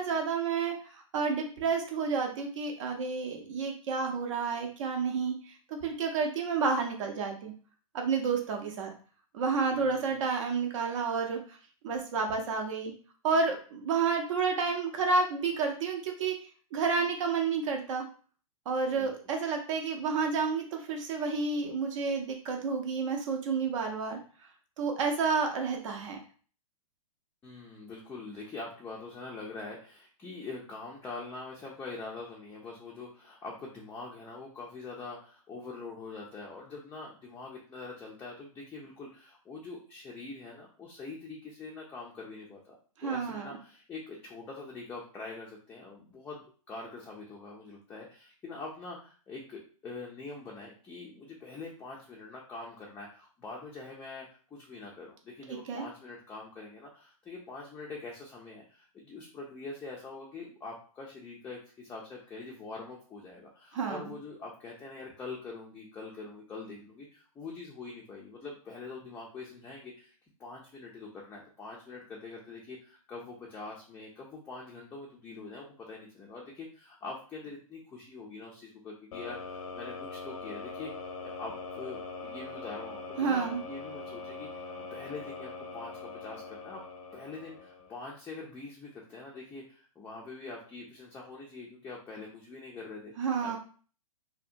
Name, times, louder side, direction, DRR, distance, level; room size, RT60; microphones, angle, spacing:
voice 1, 0.0-7.5 7.9-8.9 9.3-11.6 11.8-12.9 13.2-16.3 16.7-18.0 18.7-24.2 24.8-26.2 43.0-43.6 55.5-55.8 63.7-64.1 83.2-83.6 93.2-93.6, right 5 dB, 55° right, 3 dB, 0.5 m, -30 dB
voice 2, 9.7-10.2 18.9-19.1 27.4-70.1 70.4-80.9 81.2-85.9 86.2-86.8 87.1-93.6, left 3 dB, 10° left, -3 dB, 0.3 m, -44 dB
sound 1, 79.1-88.0, left 4 dB, 70° left, 0.5 m, -42 dB
2.6 x 2.1 x 2.5 m, 0.41 s
hypercardioid pair, 125°, 19 cm